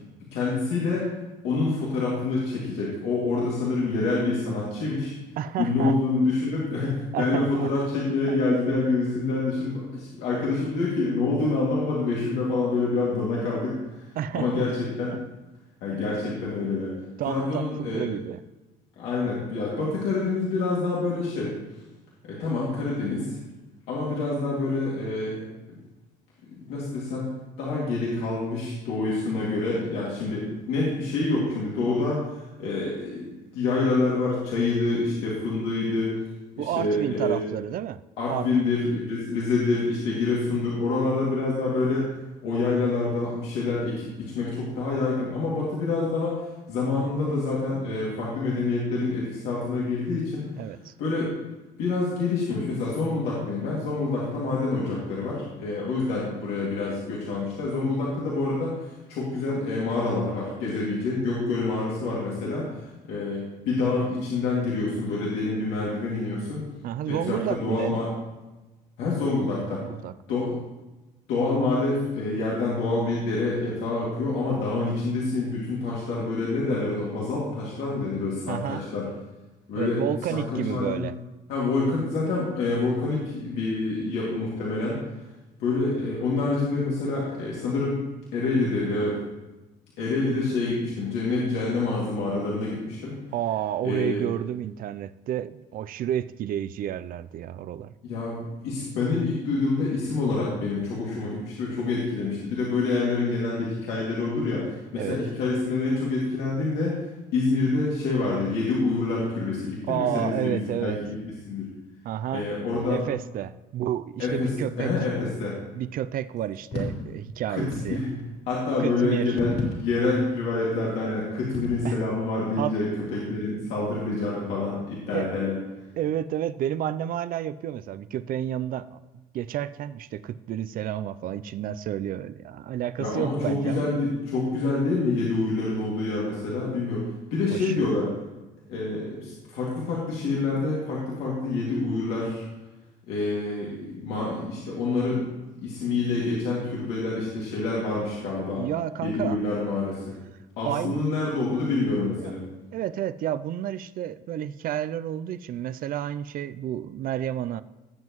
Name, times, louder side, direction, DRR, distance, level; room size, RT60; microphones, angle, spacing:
voice 1, 0.3-1.1 1.4-5.1 5.6-14.1 14.3-15.2 15.8-16.9 17.3-18.1 19.0-21.5 22.2-23.3 23.9-25.4 26.5-27.3 27.6-36.1 36.6-37.4 38.2-42.1 42.4-46.4 46.7-50.4 51.0-51.3 51.8-66.6 67.1-68.1 69.0-69.8 70.3-70.6 71.3-79.1 79.7-80.0 80.3-81.0 81.5-85.0 85.6-88.0 88.3-89.2 90.0-93.2 93.8-94.3 98.0-107.0 107.3-111.7 112.3-113.0 114.2-115.6 117.5-118.1 118.5-125.6 133.0-138.1 138.7-142.5 143.1-145.3 145.6-148.6 149.0-150.2 150.6-152.4, left 3 dB, 90° left, -6 dB, 2.5 m, -27 dB
voice 2, 5.4-5.9 7.1-7.7 8.3-8.4 14.2-14.7 15.1-15.2 15.9-16.0 17.2-17.6 17.9-18.4 36.6-38.0 38.3-38.5 50.6-50.9 66.8-68.0 69.7-70.1 78.5-78.8 79.7-81.1 85.9-86.1 93.3-97.9 104.9-105.2 109.9-111.0 112.0-112.5 112.9-114.9 115.7-118.0 118.8-119.4 121.8-122.0 122.6-122.7 125.1-125.3 126.0-129.0 129.3-133.9 137.5-137.9 148.5-149.4 150.6-151.0 152.2-152.3 152.7-157.6, right 11 dB, 55° right, 15 dB, 0.5 m, -30 dB
sound 1, 116.4-117.1 117.7-118.4 119.2-120.2 121.5-121.9, left 2 dB, 65° left, 3.3 m, -33 dB
17.5 x 7.5 x 3.1 m, 1.1 s
cardioid pair, 110°, 17 cm